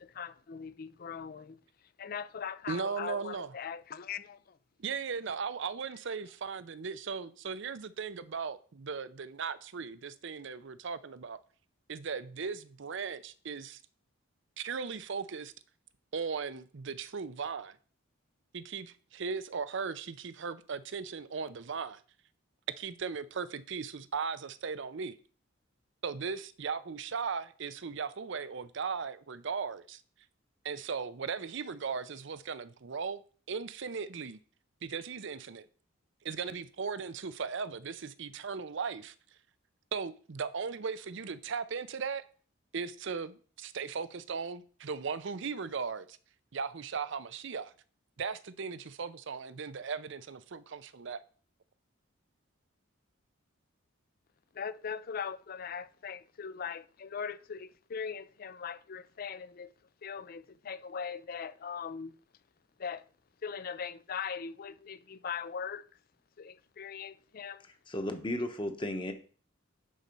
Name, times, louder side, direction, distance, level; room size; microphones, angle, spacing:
voice 1, 0.0-1.6 2.0-4.6 54.5-59.7 60.0-62.1 62.8-63.1 63.4-65.9 66.4-67.6, left 6 dB, 45° left, 0.4 m, -40 dB
voice 2, 2.7-3.5 4.8-11.4 11.9-13.8 14.6-15.5 16.1-17.8 18.5-22.0 22.8-25.2 26.0-30.0 30.6-33.2 33.5-34.4 34.8-35.7 36.2-39.1 39.9-42.2 42.7-46.2 46.5-47.7 48.2-51.2, right 5 dB, 60° right, 0.6 m, -37 dB
voice 3, 67.9-69.1, left 1 dB, 25° left, 1.0 m, -34 dB
10.5 x 4.2 x 5.3 m
head